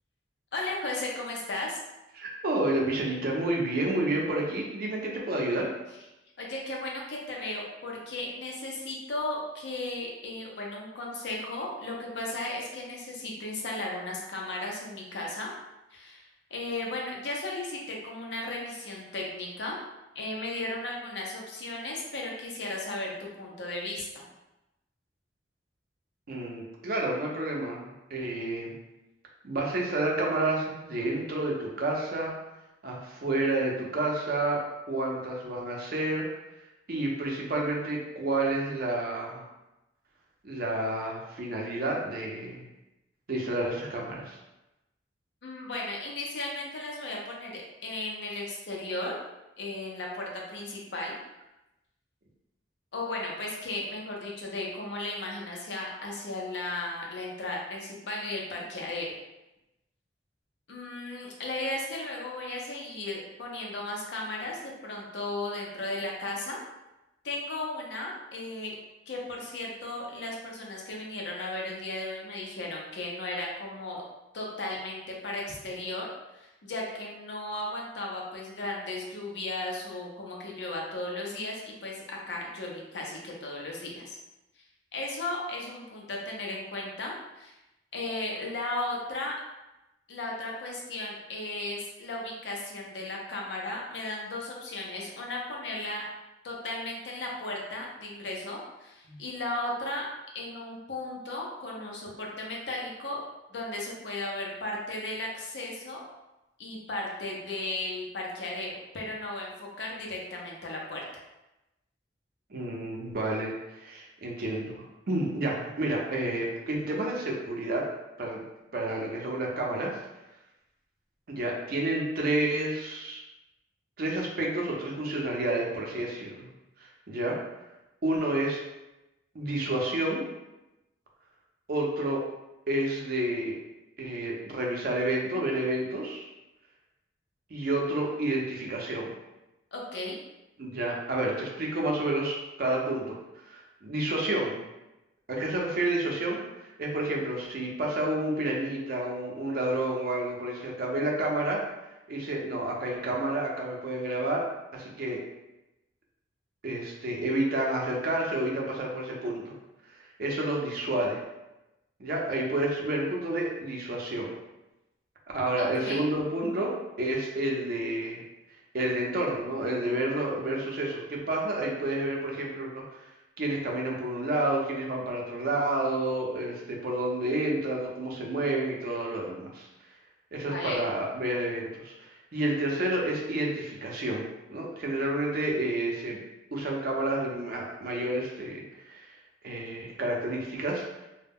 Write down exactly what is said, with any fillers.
Hola José, ¿cómo estás? Hola, mi Sanita, muy bien, muy bien por aquí. Dime qué te puedo ayudar. Oye, qué bueno que te veo porque necesito que, eh, bueno, un consejo. Lo que pasa es que necesito instalar unas cámaras en mi casa. Eh, bueno, ya solicité como una revisión técnica. Eh, me dieron algunas opciones, pero quisiera saber tu punto de vista. Mm, claro, no hay problema. Eh, ¿vas a instalar cámaras dentro de tu casa, afuera de tu casa? ¿Cuántas van a ser? Y principalmente, ¿cuál es la, la finalidad de, de instalar estas cámaras? Mm, Bueno, inicialmente las voy a poner en el exterior, en la puerta principal. O bueno, pues que, mejor dicho, de cómo la imagen hacia, hacia la, la entrada principal y el parqueadero. Mm, la idea es que luego voy a seguir poniendo más cámaras de pronto dentro de la casa. Tengo una eh, que, por cierto, las personas que vinieron a ver el día de hoy me dijeron que no era como totalmente para exterior, ya que no aguantaba pues grandes lluvias o como que llueva todos los días y pues acá llueve casi que todos los días. Eso es un punto a tener en cuenta. Eh, la otra la otra cuestión es la ubicación de la cámara. Me dan dos opciones, una ponerla totalmente en la puerta de ingreso y la otra en un punto con un soporte metálico donde se pueda ver parte del acceso y parte del parqueadero, pero no va a enfocar directamente a la puerta. Mm, vale, entiendo. Mm, ya, mira, eh, en temas de seguridad, para, para lo que son las cámaras, ya tienen tres. tres aspectos o tres funcionalidades, por así decirlo. ¿Ya? Uno es disuasión, otro es de eh, revisar eventos, ver eventos, y otro identificación. Ok, ¿Ya? A ver, te explico más o menos cada punto. Disuasión. ¿A qué se refiere disuasión? Es, por ejemplo, si pasa un pirañita, un, un ladrón o algo por ahí cerca, ve la cámara y dice, no, acá hay cámara, acá me pueden grabar, así que este, evitan acercarse o evitan pasar por ese punto. Eso los disuade, ¿ya? Ahí puedes ver el punto de disuasión. Ahora, el ok. segundo punto es el de, el de entorno, ¿no? El de verlo, ver sucesos. ¿Qué pasa? Ahí puedes ver, por ejemplo, ¿no? Quiénes caminan por un lado, quiénes van para otro lado, este, por dónde entran, ¿no? Cómo se mueven y todo lo demás. Eso es Vale. para ver eventos. Y el tercero es identificación, ¿no? Generalmente eh, se usan cámaras de ma- mayor este, eh, características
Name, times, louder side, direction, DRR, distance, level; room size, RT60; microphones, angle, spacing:
voice 1, 0.5-1.8 6.4-15.5 15.9-19.8 20.1-24.2 45.4-49.2 49.6-51.2 52.9-59.2 60.7-66.6 67.2-68.7 69.1-74.0 74.3-84.2 84.9-87.6 87.9-89.3 90.1-96.0 96.4-100.1 100.3-103.2 103.5-106.0 106.6-111.0 139.7-140.2 165.6-166.0 180.4-180.8, left 2 dB, 75° left, -2 dB, 0.6 m, -35 dB
voice 2, 2.1-5.7 26.3-28.7 29.4-32.3 32.8-36.3 36.9-39.4 40.4-42.7 43.3-44.4 99.1-99.2 112.5-117.8 118.2-118.4 118.7-119.9 121.3-123.2 124.0-126.5 126.8-127.4 128.0-128.6 129.3-130.3 131.7-132.2 132.7-133.6 134.0-136.3 137.5-139.1 140.6-143.2 143.5-144.6 145.3-151.6 152.1-154.4 154.7-155.2 156.6-159.4 159.9-161.2 162.0-164.3 165.3-168.2 168.7-173.0 173.4-179.7 180.3-186.2 186.5-188.6 188.9-189.1 189.4-190.8, right 1 dB, 55° right, -1 dB, 0.6 m, -30 dB
2.2 x 2.0 x 3.5 m, 0.96 s
head